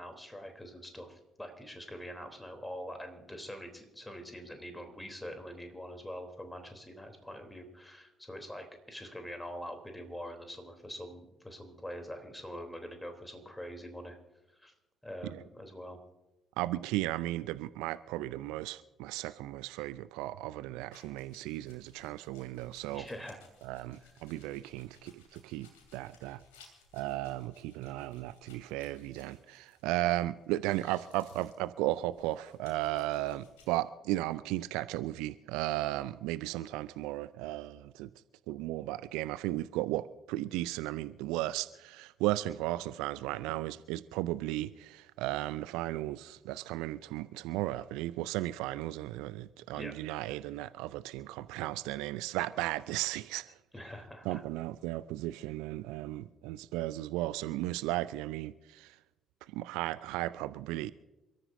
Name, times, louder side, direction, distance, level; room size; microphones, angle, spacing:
voice 1, 0.0-14.2 14.5-14.7 15.0-16.0 22.9-23.4 49.7-49.9 53.7-54.4, equal, 10° left, 3.3 m, -44 dB
voice 2, 16.6-23.1 23.6-26.4 26.9-38.1 38.5-53.6 54.2-59.0 59.4-60.9, right 16 dB, 65° right, 0.4 m, -35 dB
sound 1, 20.9-30.2 30.4-33.8, left 5 dB, 75° left, 3.0 m, -62 dB
28.0 x 14.0 x 2.7 m
figure-of-eight pair, 45°, 0 cm